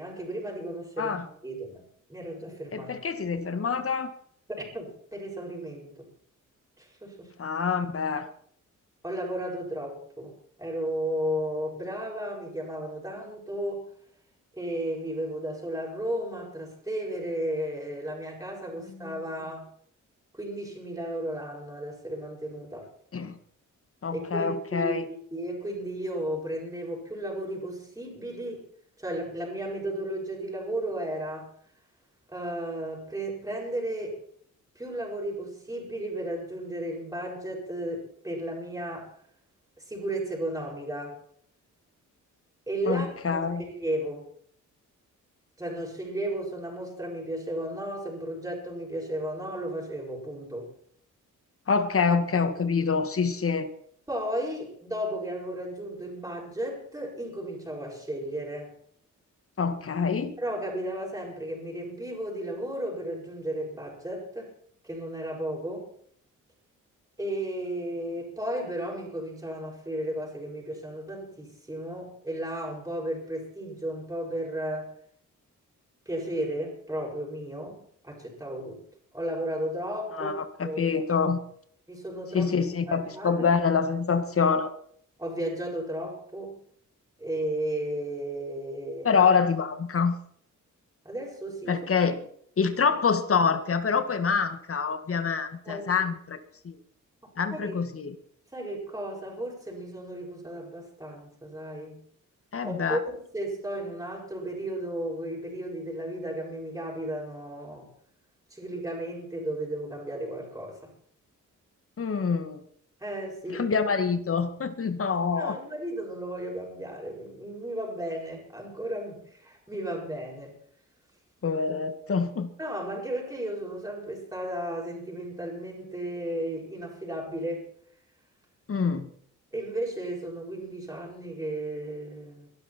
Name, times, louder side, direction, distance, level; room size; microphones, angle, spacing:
voice 1, 0.0-1.8 2.1-2.9 4.5-6.1 6.8-7.3 9.0-13.9 14.5-19.7 20.3-22.9 24.1-28.7 29.0-31.5 32.3-34.2 34.8-39.1 39.8-41.2 42.7-44.2 45.6-50.7 54.1-58.7 60.4-64.5 64.8-65.9 67.2-74.9 76.1-78.8 79.1-81.0 81.9-82.5 82.9-83.5 85.2-86.6 87.2-89.2 91.0-91.8 95.6-95.9 97.5-97.8 98.5-102.0 102.6-107.9 108.5-110.9 113.0-113.7 115.3-120.5 122.6-127.7 129.5-132.5, right 1 dB, 10° right, 7.3 m, -34 dB
voice 2, 2.7-4.1 7.4-8.3 18.9-19.1 23.1-23.4 24.0-25.1 42.9-43.6 51.7-53.7 59.6-60.4 80.2-81.4 82.3-84.7 89.0-90.2 91.7-92.2 92.6-96.4 96.6-96.8 97.4-98.1 102.5-103.0 112.0-112.6 113.5-115.6 121.4-122.5 128.7-129.1, left 5 dB, 45° left, 2.1 m, -26 dB
22.5 x 13.0 x 4.6 m
cardioid pair, 105°, 32 cm